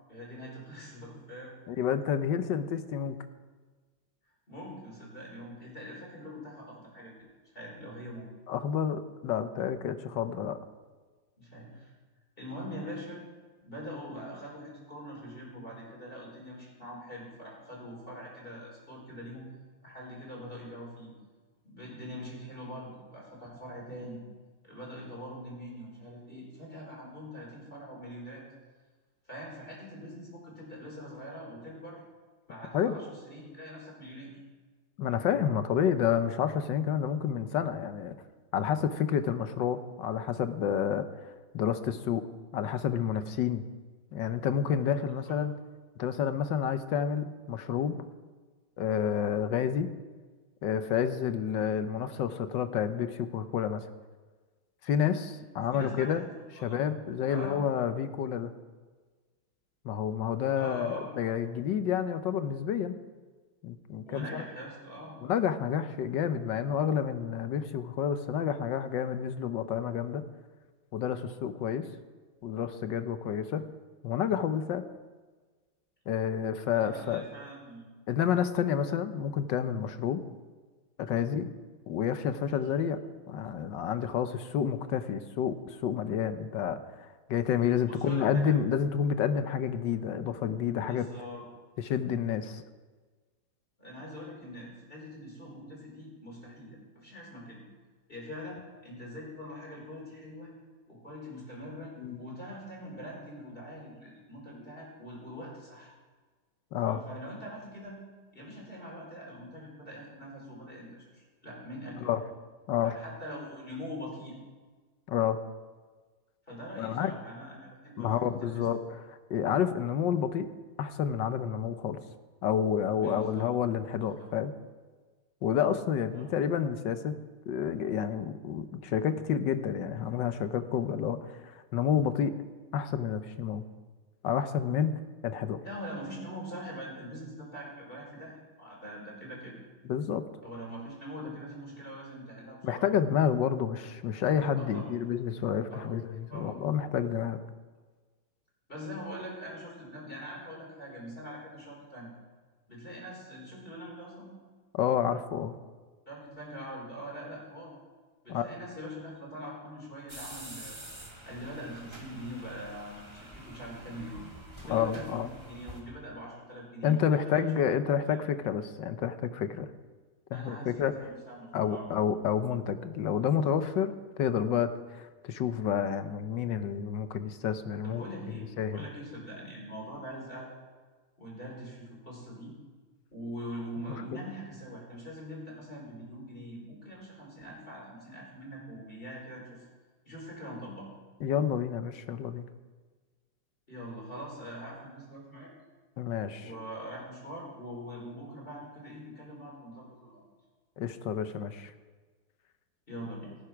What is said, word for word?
هي دي نهاية القصة فاهم. يبقى انت الهيلث تيستي ممكن. ممكن صدقني ممكن، تقريبا فاكر اللوجو بتاعها اخضر حاجة كده، مش عارف لو هي ممكن. اخضر؟ لا بتاعي كانتش خضرا لا. مش عارف. المهم يا باشا، بدأوا أخدوا حتة كورنر في جيم، وبعد كده لقوا الدنيا مشيت معاهم حلو، فراحوا خدوا فرع كده ستور كده ليهم، محل كده، وبدأوا يبيعوا فيه. الدنيا مشيت حلو برضه، بقى فتحوا فرع تاني، بدأوا يطوروا من المنيو ومش عارف ايه، فجأة بقى عندهم ثلاثين فرع ومليونات. فاهم؟ فحتة البيزنس ممكن تبدأ بذرة صغيرة وتكبر، بعد ايوه، عشر سنين تلاقي نفسك مليونير. ما انا فاهم، ما طبيعي ده مش عشر سنين كمان، ده ممكن من سنة يعني، على حسب فكرة المشروع، على حسب آه، دراسة السوق، على حسب المنافسين. يعني انت ممكن داخل بالظبط. مثلا، انت مثلا مثلا عايز تعمل مشروب آه، غازي آه، في عز ال- المنافسة والسيطرة بتاعت بيبسي وكوكاكولا مثلا. في ناس في عملوا ناس كده نجحت اه. شباب زي اللي اه هو في كولا ده. ما هو ما هو ده اه. ده جديد يعني يعتبر نسبيا، من كام سنة. ونجح يا اسطى اه. نجح نجاح شيء جامد، مع انه اغلى من بيبسي وكوكاكولا، بس نجح نجاح جامد، نزلوا بأطعمة جامدة ودرسوا السوق كويس ودراسة جدوى كويسة ونجحوا بالفعل. آه، ف... لا ف... هي فعلا. انما ناس تانية مثلا ممكن تعمل مشروب غازي ويفشل فشل ذريع. آه، عندي خلاص السوق مكتفي، السوق السوق مليان، انت جاي تعمل إيه؟ لازم بص تكون اقول لك حاجة. مقدم، لازم تكون بتقدم حاجة جديدة، إضافة جديدة، حاجة بالظبط. تشد الناس. انا عايز اقول لك ان في حته ان السوق مكتفي دي مستحيله، مفيش حاجه اسمها كده. هي فعلا انت ازاي تطلع حاجه الكواليتي حلوه وكواليتي مستمره، وتعرف تعمل براندنج ودعايه لل- للمنتج بتاعك، و- ووقت صح. ف- اه فلو انت عملت كده يا باشا، هتلاقي مع الوقت لا منتجك بدأ ياخد نفس وبدأ ينتشر، لا من قبلك. اه اه حتى لو نموه بطيء. اه فده رأيي انا معاك. بصراحة، انا انا بحب ما هو فكرة البيزنس. بالظبط، عارف النمو البطيء احسن من عدم النمو خالص، او او او اللي بالظبط. هو الانحدار، فاهم. وده اصلا يعني دي اه تقريبا سياسه آه، يعني شركات كتير جدا يعني عاملها شركات كبرى، اللي هو نمو بطيء احسن من مفيش نمو، او احسن من انحدار. لا، ولو مفيش نمو بصراحة يبقى انت البيزنس ده بتاعك رايح في داهية، ما ده ده كده كده. بالظبط. هو لو مفيش نمو ده كده في مشكلة ولازم تحلها بسرعة. محتاجه دماغ برضه، مش مش اي محتاجة حد اه. يدير بيزنس ولا يفتح اه بيزنس، اه. الموضوع محتاج دماغ. بس زي ما بقول لك انا شفت بنف... يعني عارف اقول لك حاجة، مثال على كده شارك تانك. بتلاقي ناس، انت شفت البرنامج ده اصلا؟ اه عارفه اه. شارك تانك العربي ده، اه لا لا حوار. بتلاقي عارفه. ناس يا باشا داخلة طالعة كل شوية، ده عمل اللي بدأ ب خمسين جنيه وبقى سكته مش عارف كام مليون، واللي اه بدأ ب اه. ميتين جنيه، واللي بدأ ب عشرة آلاف جنيه، انت وكله يا محتاج باشا. انت محتاج فكره، بس يعني انت محتاج فكره، انا تحتاج عايز فكره فكرة مساعدة او اه. او او منتج، لو ده متوفر تقدر بقى تشوف بقى يعني مين اللي ممكن يستثمر، طب بقول لك ممكن ايه بقول يساهم. لك ايه صدقني الموضوع ده عايز قعدة، وندردش فيه في القصة دي، و... و... مشكلة. ونعمل حاجة سوا. احنا مش لازم نبدأ مثلا بمليون جنيه، ممكن يا باشا خمسين ألف على خمسين ألف منك ومياه كده، نشوف نشوف فكرة ونطبقها. يلا بينا يا باشا، يلا بينا. يلا خلاص، آه، هقفل بس دلوقتي معاك، ماشي. ورايح مشوار، و... و- وبكرة بعده كده ايه نكلم بعض ونظبط الأمور. قشطة يا باشا، ماشي. يلا بينا.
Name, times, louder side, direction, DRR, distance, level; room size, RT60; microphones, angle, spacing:
voice 1, 0.1-1.5 1.8-1.9 4.5-7.3 7.5-8.3 11.4-11.9 12.4-13.2 13.6-19.5 19.8-21.1 21.6-24.2 24.6-28.4 29.3-32.0 32.5-34.4 55.7-56.2 56.6-56.8 57.3-57.6 60.5-61.2 64.1-65.2 76.7-77.9 82.5-82.7 87.8-88.6 90.9-91.4 93.8-97.6 98.1-100.5 100.9-105.9 106.8-108.0 108.3-112.1 112.8-114.4 116.5-118.7 122.9-123.4 124.0-124.3 126.1-126.2 135.6-139.6 140.4-142.8 144.6-144.9 145.7-146.0 146.3-146.6 148.7-152.1 152.7-154.3 156.1-157.7 158.2-160.9 161.2-164.3 164.6-167.5 168.1-168.2 170.3-171.9 177.8-180.6 181.2-182.5 183.1-189.6 190.0-190.9 193.7-195.5 196.4-200.2 202.9-203.3, equal, 25° left, -3 dB, 5.0 m, -43 dB
voice 2, 1.7-3.2 8.5-10.6 32.7-33.0 35.0-38.2 38.5-42.3 42.5-43.6 44.1-45.5 46.0-48.0 48.8-49.9 50.6-53.8 54.8-56.2 56.6-58.5 59.8-62.9 63.6-64.4 65.2-70.3 70.9-71.9 72.4-73.7 74.0-74.8 76.1-77.2 78.1-80.2 81.0-81.5 81.9-83.0 83.3-91.1 91.8-92.6 102.0-102.2 106.7-107.0 112.0-112.2 112.7-113.0 115.1-115.4 116.8-117.1 118.0-120.5 120.8-122.0 122.4-124.5 125.4-127.2 127.5-132.3 132.7-133.7 134.2-135.6 139.8-140.3 142.6-147.4 154.7-155.6 158.3-158.5 164.7-165.3 166.8-169.7 170.3-170.9 171.5-178.0 178.6-178.8 183.9-184.2 191.2-192.5 196.0-196.5 200.8-201.7, left 8 dB, 65° left, 11 dB, 1.4 m, -29 dB
sound 1, 160.1-165.8, right 1 dB, 15° right, 2.0 m, -47 dB
16.0 x 9.6 x 6.0 m, 1.4 s
omnidirectional pair, 2.2 m